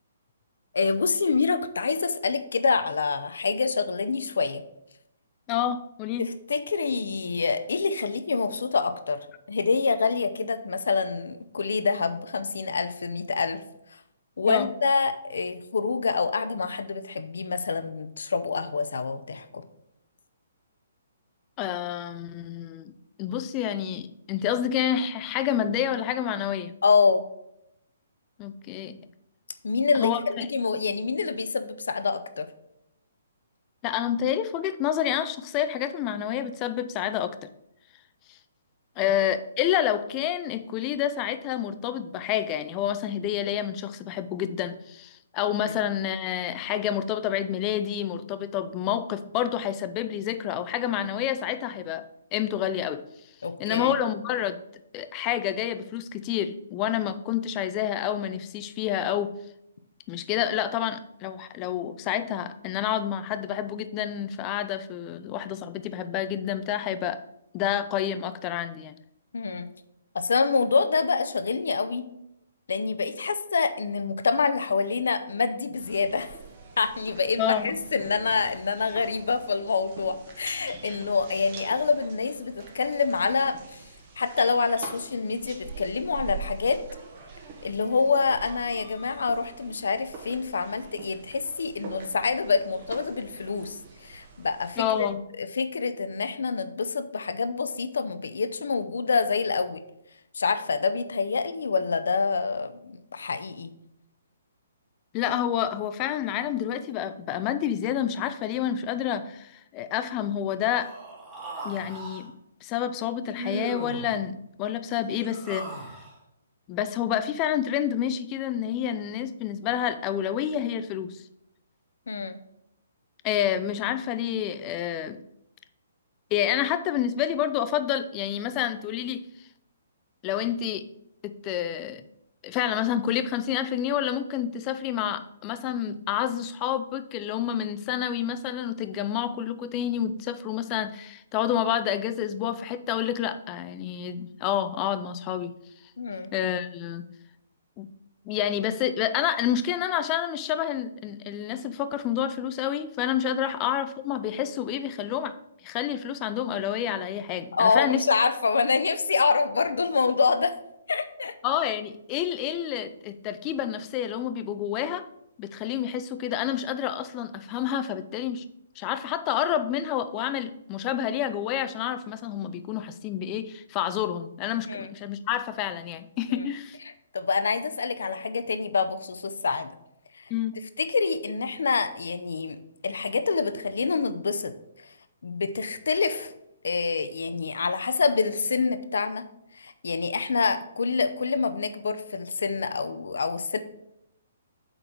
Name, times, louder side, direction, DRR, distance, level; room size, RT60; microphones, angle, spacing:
voice 1, 0.7-4.6 6.2-9.2 9.5-13.6 13.9-14.0 14.4-19.6 26.8-27.3 29.6-32.5 53.4-54.0 69.3-69.7 70.1-72.1 72.7-76.3 76.8-83.8 84.2-86.8 87.6-95.1 95.4-99.8 100.3-103.7 122.1-122.4 146.0-146.3 153.5-153.6 157.6-160.6 160.9-161.3 174.7-174.9 176.4-176.5 177.1-179.8 180.1-180.3 180.8-182.6 182.8-184.5 184.8-184.9 185.2-186.3 186.6-189.3 189.5-193.6, left 5 dB, 80° left, 10 dB, 0.7 m, -26 dB
voice 2, 5.5-6.3 14.5-14.7 21.6-22.9 23.2-26.7 28.4-29.0 29.9-30.5 33.8-37.5 38.3-38.4 39.0-52.1 52.3-53.0 53.6-54.6 54.9-59.3 60.1-67.2 67.5-68.9 77.4-77.7 94.8-95.2 105.1-110.9 111.6-112.3 112.6-115.7 116.7-121.2 123.2-125.2 126.3-129.3 130.2-130.9 131.2-132.0 132.4-145.5 146.3-147.0 147.8-147.9 148.3-155.4 155.6-158.0 161.4-165.1 165.4-168.4 168.8-176.8 180.3-180.6, left 10 dB, 25° left, 12 dB, 0.4 m, -28 dB
sound 1, 75.7-95.1, right 4 dB, 40° right, 1.4 m, -44 dB
Human voice, 110.7-112.3 113.3-114.1 115.0-116.2, right 1 dB, 15° right, 2.1 m, -37 dB
7.8 x 3.9 x 4.6 m, 0.79 s
hypercardioid pair, 155°, 0 cm